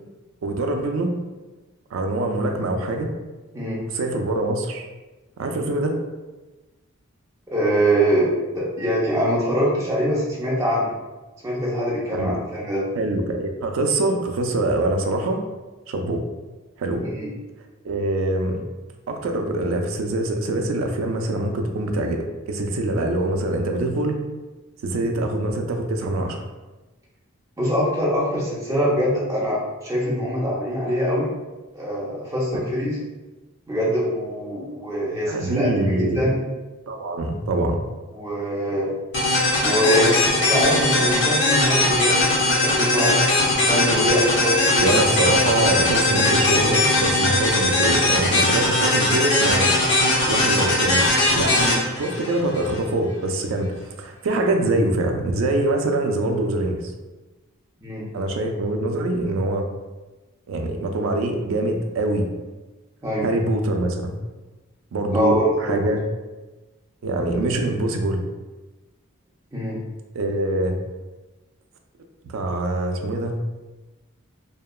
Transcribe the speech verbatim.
وبيدرب ابنه على ان هو ملاكمه او حاجه، مم. وسافر بره مصر. عارف الفيلم ده؟ أه يعني انا ما اتفرجتش عليه بس سمعت عنه. سمعت كذا حد بيتكلم عن اه، الفيلم ده. حلو. ك- كقصه كقصه بقى، انا صراحه شابوه، حلو. مم. آم، اكتر الأف- سلاسل سلاسل الافلام مثلا ممكن تكون بتعجبك كسلسله بقى، اللي هو مثلا انت بتدخل سلسله تاخد مثلا تاخد تسعة من عشرة. بص، اكتر اكتر سلسله بجد انا شايف ان هم تعبانين عليها قوي، فاست اند فيريز بجد. و- وهي سلسله قديمه حبيبي، جدا. طبعا طبعا. و... وتعرف ان مكمل لغايه دلوقتي اخراج رائع. مكمل وليه اخراج وانا كتير. الصراحه بص ما سبتهمش، بس مش فاست اند فيريوس، انا ما سمعتش فاست اند فيريوس انا لغايه دلوقتي يعني. يعني شفت كده خط- خطفات، بس كان في حاجات زيه فعلا، زي مثلا ذا لورد اوف ذا رينجز. مم. انا شايف من وجهه نظري ان هو يعني مطلوب عليه جامد قوي. ايوه. هاري بوتر مثلا اه، برضو برضه هاري بوتر. حاجه، يعني ميشن امبوسيبل. مم. آه بتاع اسمه ايه ده؟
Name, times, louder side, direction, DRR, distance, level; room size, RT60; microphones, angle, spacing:
voice 1, 0.4-1.1 1.9-3.1 3.9-4.8 5.4-6.0 12.1-12.4 13.0-15.4 15.9-16.2 16.8-17.0 17.8-18.6 19.1-24.2 24.8-26.4 35.2-36.3 36.9-37.8 44.8-49.7 50.3-51.0 51.3-51.6 51.9-56.9 58.1-59.6 60.5-62.3 63.2-64.1 64.9-66.0 67.0-68.2 70.1-70.8 72.3-73.4, right 2 dB, 65° right, 4 dB, 0.3 m, -24 dB
voice 2, 7.5-10.9 11.4-12.8 17.0-17.3 27.6-31.3 31.7-33.0 33.7-36.4 38.1-38.9 39.6-43.2 43.4-44.9 51.5-51.8 57.8-58.1 63.0-63.4 65.1-65.9 69.5-69.8, equal, 15° right, -6 dB, 0.5 m, -23 dB
sound 1, 39.1-52.8, left 2 dB, 50° left, 0.7 m, -20 dB
2.8 x 2.2 x 2.3 m, 1.2 s
head